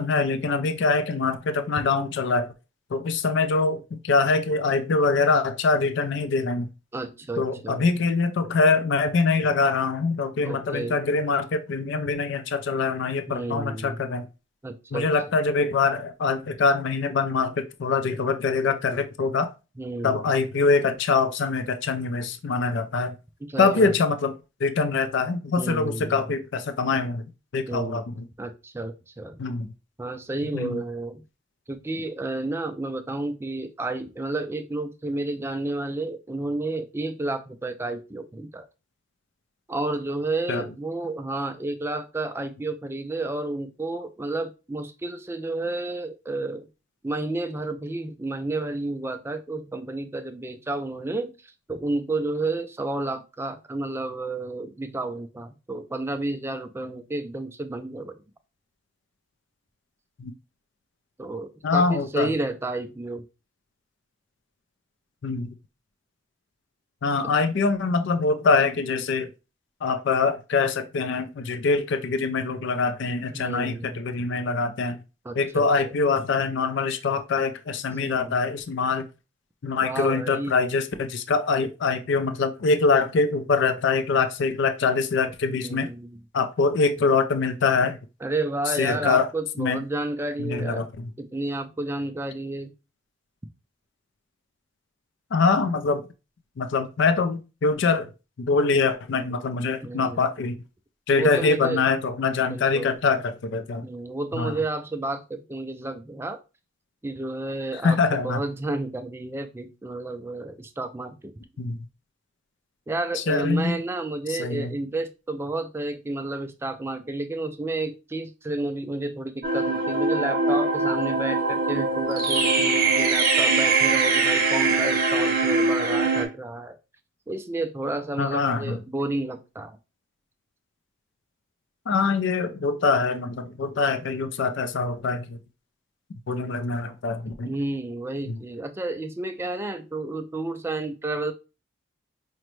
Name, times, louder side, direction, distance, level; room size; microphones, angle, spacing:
voice 1, 0.0-2.5 2.9-6.7 7.4-14.3 14.9-19.5 20.0-23.1 23.6-24.3 24.6-28.1 29.4-29.7 30.5-30.8 40.5-40.6 60.2-60.3 61.6-62.3 65.2-65.5 67.0-69.3 69.8-75.0 75.4-79.1 79.6-85.9 86.3-88.0 88.8-89.3 89.6-89.8 90.4-91.1 95.3-96.0 96.6-98.1 98.4-100.6 101.1-103.8 104.3-104.5 107.8-108.4 111.6-111.8 113.2-113.8 114.3-114.7 128.2-128.8 131.9-135.4 136.3-137.5 138.3-138.4, left 4 dB, 60° left, 0.4 m, -24 dB
voice 2, 6.9-7.9 10.4-11.0 13.3-14.0 14.6-15.1 19.8-20.3 23.4-23.9 25.6-26.4 27.7-28.0 28.4-29.4 30.0-31.2 31.7-38.7 39.7-46.7 47.0-58.2 61.2-63.3 73.3-74.0 75.2-75.9 77.9-78.5 79.8-80.6 85.5-86.2 88.2-90.8 91.2-92.7 99.8-100.3 101.1-101.8 102.4-102.9 103.8-106.4 107.0-111.3 112.9-126.8 127.3-129.8 137.4-141.3, right 2 dB, 10° right, 0.3 m, -31 dB
sound 1, 119.4-126.2, right 3 dB, 50° right, 0.7 m, -22 dB
5.0 x 2.2 x 3.0 m
head